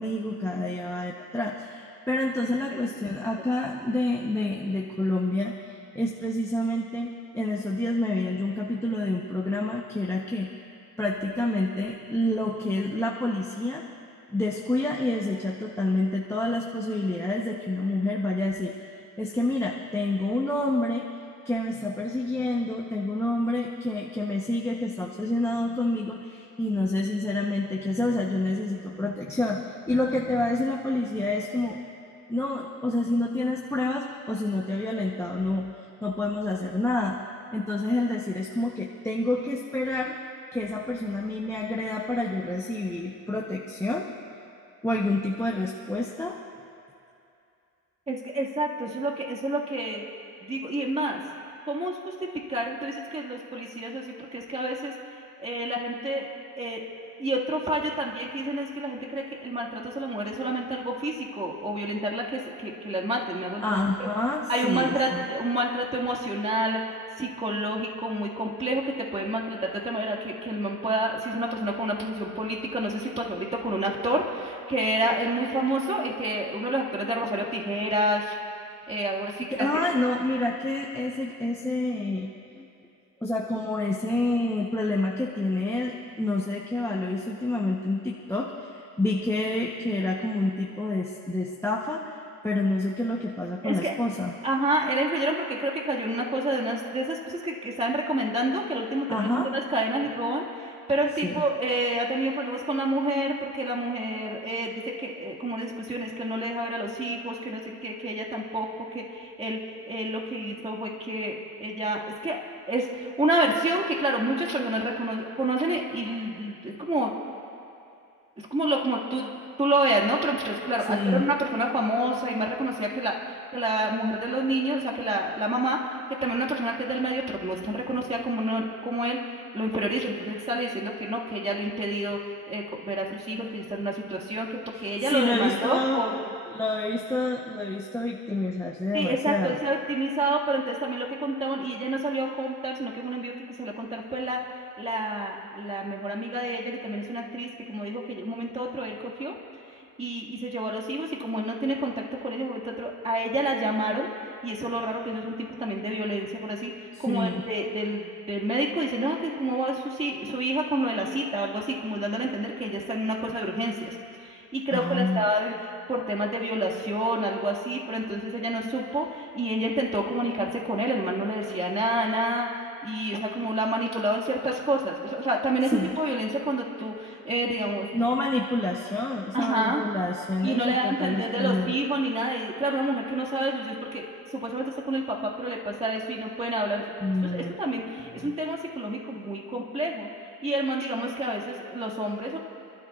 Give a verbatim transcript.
equivocada detrás. Pero entonces la cuestión acá de, de, de Colombia es precisamente, en esos días me veía yo un capítulo de un programa que era que prácticamente lo que es la policía descuida y desecha totalmente todas las posibilidades de que una mujer vaya a decir, es que mira, tengo un hombre que me está persiguiendo, tengo un hombre que, que me sigue, que está obsesionado conmigo y no sé sinceramente qué hacer, o sea, yo necesito protección. Y lo que te va a decir la policía es como, no, o sea, si no tienes pruebas o si no te ha violentado, no, no podemos hacer nada. Entonces el decir es como que tengo que esperar que esa persona a mí me agreda para yo recibir protección o algún tipo de respuesta. Es que, exacto, eso es lo que, eso es lo que digo, y más, ¿cómo justificar entonces que los policías así? Porque es que a veces eh, la gente, eh, y otro fallo también que dicen es que la gente cree que el maltrato hacia la mujer es solamente algo físico, o violentarla que, que, que las maten, ¿no? Ajá, hay sí, un, maltrato, un maltrato emocional, psicológico muy complejo que te pueden maltratar de otra manera, que, que el man pueda, si es una persona con una posición política, no sé si pasó ahorita con un actor que era es muy famoso y que uno de los actores de Rosario Tijeras, eh, algo así que... Ah, no, mira que ese, ese, o sea, como ese problema que tiene él, no sé de qué va, lo he visto últimamente en TikTok, vi que, que era como un tipo de, de estafa, pero no sé qué es lo que pasa con es la que, esposa. Ajá, era influyero porque creo que cayó en una cosa de unas de esas cosas que, que estaban recomendando, que al último también son las cadenas y roban, pero el sí. tipo eh, ha tenido problemas con la mujer porque la mujer eh, dice que, eh, como en discusiones, que él no le deja ver a los hijos, que no sé qué, que ella tampoco, que él, él lo que hizo fue que ella, es que es una versión que claro, muchas personas reconocen y, y es como, es como, lo, como tú, tú lo veas, ¿no? Pero pues claro, sí. al ser una persona famosa y más reconocida que la, que la mujer de los niños, o sea, que la, la mamá, que también una persona que es del medio, pero no es tan reconocida como, no, como él, lo inferioriza, entonces sale diciendo que no, que ella le ha impedido eh, ver a sus hijos, que está en una situación, que porque ella sí, lo demandó. Lo he visto, lo he visto victimizarse. Sí, exacto, se ha victimizado, pero entonces también lo que contaban, y ella no salió a contar, sino que fue un envío que salió a contar, fue la, la, la mejor amiga de ella, que también es una actriz, que como dijo que de un momento a otro él cogió y, y se llevó a los hijos, y como él no tiene contacto con ella, de un momento a otro, a ella la llamaron, y eso es lo raro, que no es un tipo también de violencia, por así, como sí. el de, del, del médico, dice, no, que cómo va su, su hija con lo de la cita, o algo así, como dándole a entender que ella está en una cosa de urgencias. Y creo que la estaba por temas de violación, algo así, pero entonces ella no supo y ella intentó comunicarse con él, el man no le decía nada, nada, y o sea, como la manipulaba en ciertas cosas. O sea, también es sí. un tipo de violencia cuando tú, eh, digamos... No, manipulación, o sea, Ajá. manipulación. Y no le da a entender de los hijos ni nada, y claro, una mujer que no sabe, pues es porque supuestamente está con el papá, pero le pasa eso y no pueden hablar. Entonces, eso también es un tema psicológico muy complejo, y el man, digamos que a veces los hombres...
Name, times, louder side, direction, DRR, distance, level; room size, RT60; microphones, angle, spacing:
voice 1, 0.0-7.1 7.3-10.5 11.0-13.8 14.3-18.7 19.2-21.0 21.4-31.8 32.3-35.7 36.0-37.2 37.5-40.2 40.5-44.1 44.8-46.4 63.6-65.2 79.5-82.3 82.5-82.7 83.2-92.2 92.4-94.4 99.1-99.5 101.2-101.4 120.9-121.2 134.7-136.0 136.5-139.6 156.9-157.4 164.7-165.2 175.7-175.9 177.9-181.7 187.0-187.5 188.2-188.3, left 2 dB, 10° left, -3 dB, 0.9 m, -28 dB
voice 2, 48.1-50.0 50.4-51.2 51.7-54.0 54.3-54.9 55.4-56.3 56.6-56.8 57.2-63.8 64.5-66.8 67.2-78.3 78.9-79.8 93.6-93.9 94.4-108.7 108.9-109.6 109.9-112.4 112.7-117.1 118.5-123.1 123.5-125.8 126.2-129.2 129.5-132.2 132.5-134.5 134.8-136.1 138.9-143.3 143.6-144.4 144.8-149.3 150.0-154.1 154.4-156.7 157.0-164.0 164.2-165.5 165.9-172.5 172.8-177.9 179.3-179.8 180.4-184.1 184.3-186.8 187.3-190.1 190.4-192.4, right 1 dB, 20° right, -2 dB, 1.9 m, -28 dB
27.0 x 12.5 x 2.4 m, 2.6 s
cardioid pair, 105°, 34 cm